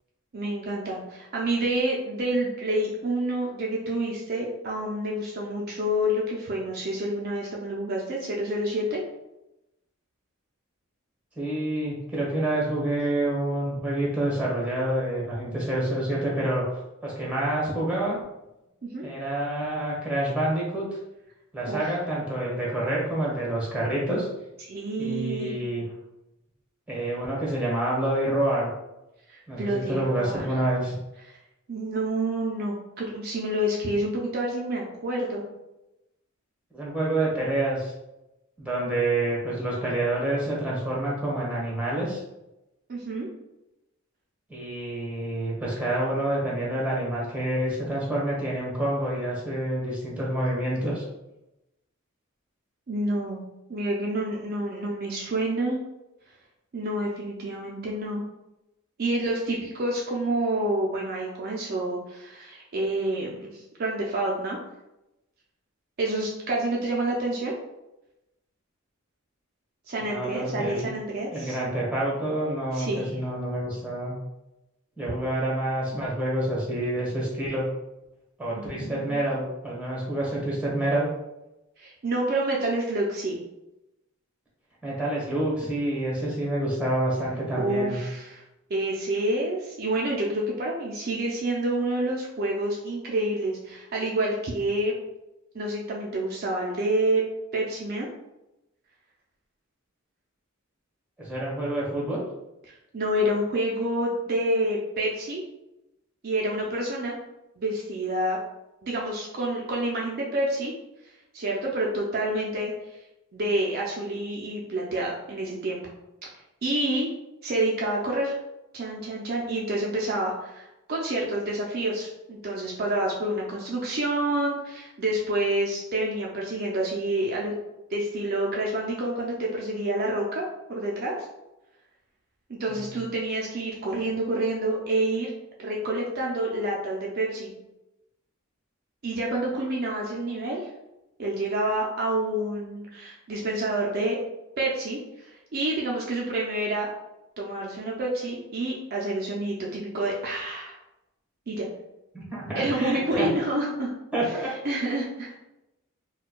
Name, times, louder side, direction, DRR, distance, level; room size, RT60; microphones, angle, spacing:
voice 1, 0.3-9.0 18.8-19.0 21.7-21.9 24.7-25.5 29.3-30.5 31.7-35.4 42.9-43.3 52.9-53.4 53.7-55.8 56.7-58.2 59.0-64.6 66.0-67.6 69.9-71.6 72.7-73.1 78.5-79.2 81.8-83.4 87.5-88.4 88.7-94.9 95.5-97.2 97.5-98.1 102.7-105.4 106.2-107.2 107.6-108.4 108.8-110.7 111.3-112.7 113.3-115.8 116.6-117.1 117.4-118.4 118.7-127.5 127.9-131.1 132.5-135.3 135.6-137.5 139.0-140.6 141.2-144.3 144.6-146.9 147.4-150.8 151.5-151.7 152.5-153.9 154.6-155.3, right 1 dB, 50° right, -2 dB, 0.5 m, -28 dB
voice 2, 11.4-16.6 17.0-18.2 19.0-20.9 21.5-24.3 25.0-25.8 26.9-28.7 29.5-31.0 36.7-37.9 38.6-42.2 44.5-51.0 70.0-70.9 71.3-74.1 75.0-77.6 78.4-81.1 84.8-88.0 101.2-102.2 132.7-132.9 152.1-153.3 154.1-154.5, right 1 dB, 5° right, -5 dB, 1.0 m, -28 dB
4.3 x 2.3 x 2.2 m, 0.92 s
head